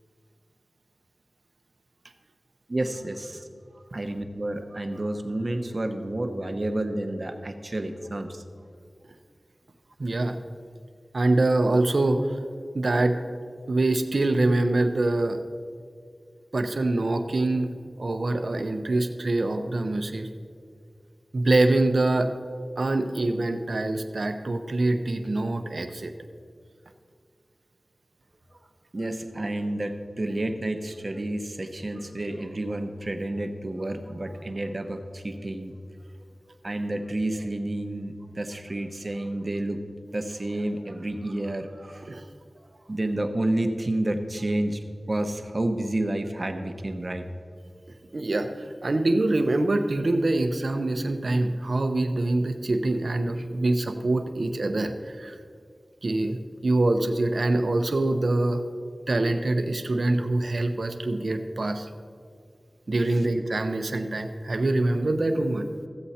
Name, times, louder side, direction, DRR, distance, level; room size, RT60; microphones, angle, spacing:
voice 1, 2.7-3.5 3.9-8.4 28.9-35.7 36.6-39.8 40.1-42.1 42.7-47.4 63.1-63.2, right 1 dB, 45° right, 6 dB, 0.9 m, -30 dB
voice 2, 10.0-10.4 11.1-12.3 12.7-13.2 13.7-15.4 16.5-20.3 21.3-22.3 22.8-26.1 42.1-42.2 48.1-55.4 56.0-56.4 56.6-58.6 59.1-61.9 62.9-65.7, right 2 dB, 70° right, 7 dB, 0.7 m, -24 dB
14.5 x 7.9 x 4.3 m, 2.1 s
wide cardioid pair, 50°, 0 cm